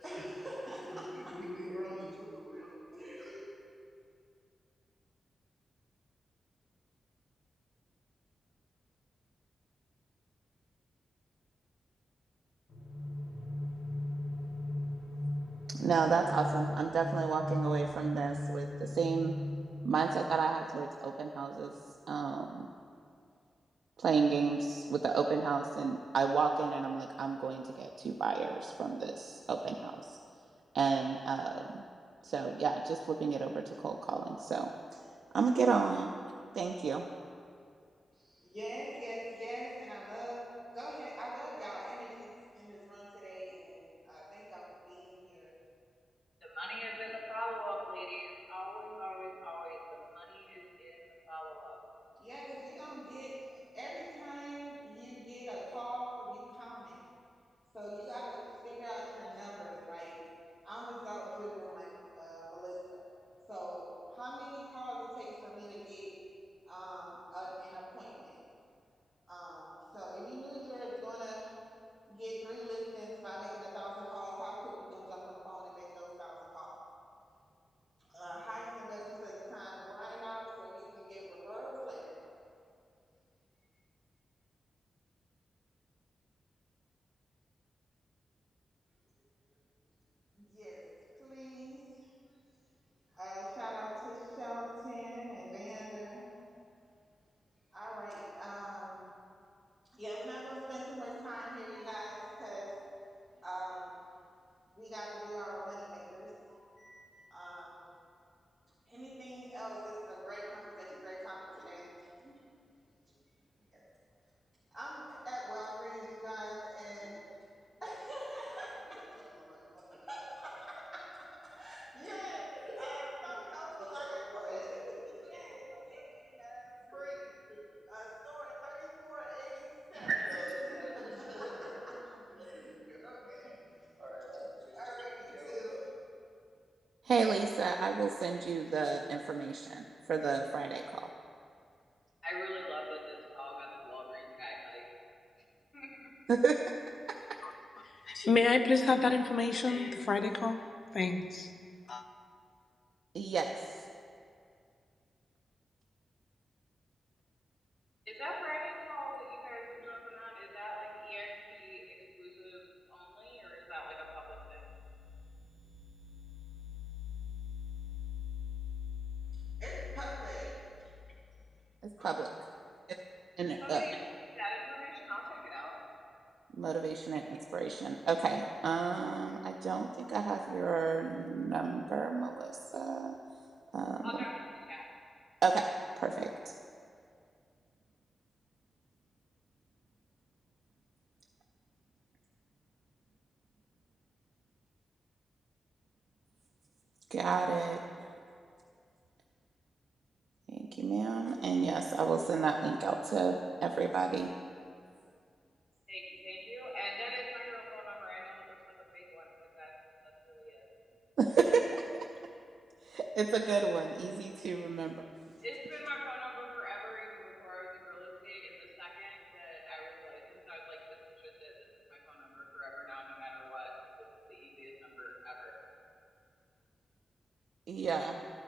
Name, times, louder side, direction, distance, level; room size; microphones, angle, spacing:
voice 1, 0.0-3.5 38.1-40.4 40.7-44.6 44.9-45.5 52.2-57.0 57.7-58.4 58.6-60.2 60.6-61.9 62.2-63.0 63.5-66.1 66.7-68.4 69.3-71.5 72.1-76.8 78.1-82.1 90.4-90.8 91.2-92.1 93.2-96.2 97.7-99.0 99.9-102.7 103.4-103.9 104.7-107.7 108.9-111.9 112.2-112.3 114.7-117.2 117.8-121.2 121.6-135.9 169.6-170.5 172.0-172.1, equal, ahead, 1.9 m, -44 dB
sound 1, 12.7-20.6, left 1 dB, 70° left, 1.1 m, -38 dB
voice 2, 15.7-19.3 19.8-21.7 22.1-22.7 24.0-30.2 30.7-31.8 32.2-35.0 35.3-36.1 36.5-37.1 130.0-130.4 137.0-141.1 146.3-146.6 147.1-147.2 153.1-153.8 172.0-172.3 173.4-173.8 176.6-183.1 183.7-184.0 185.4-185.7 186.0-186.5 197.1-197.8 200.5-204.3 211.2-211.7 211.9-212.1 212.8-214.9 227.7-228.2, right 5 dB, 80° right, 0.3 m, -32 dB
voice 3, 46.4-51.8 142.2-144.9 145.7-146.1 158.1-164.6 173.6-174.0 174.2-175.8 184.0-184.9 205.9-209.3 209.6-209.7 210.0-210.6 215.4-220.8 221.2-221.5 221.9-223.7 224.0-225.5, equal, 20° left, 1.4 m, -44 dB
voice 4, 148.1-150.6 150.9-151.5 151.9-152.0, left 3 dB, 45° left, 0.5 m, -29 dB
sound 2, 163.8-171.3, left 9 dB, 30° right, 1.2 m, -43 dB
11.5 x 8.9 x 2.5 m
wide cardioid pair, 175°, 0 cm